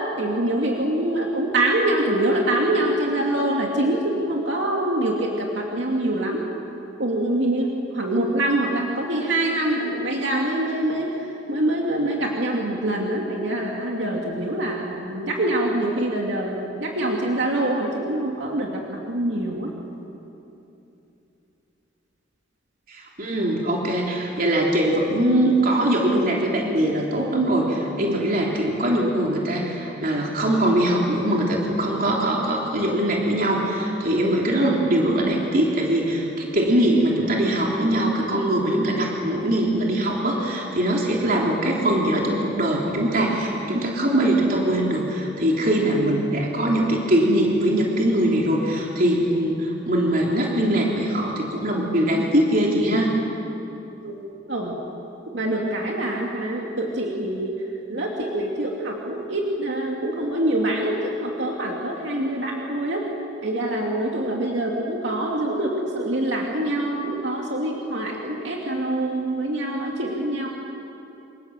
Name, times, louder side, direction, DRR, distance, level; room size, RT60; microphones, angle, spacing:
voice 1, 0.2-6.4 7.0-11.1 11.5-19.7 54.0-54.2 54.5-54.8 55.3-57.6 57.9-63.1 63.4-70.5, right 1 dB, 70° right, -1 dB, 2.8 m, -25 dB
voice 2, 22.9-53.2, right 1 dB, 50° right, -2 dB, 3.4 m, -22 dB
28.0 x 27.0 x 7.7 m, 2.9 s
head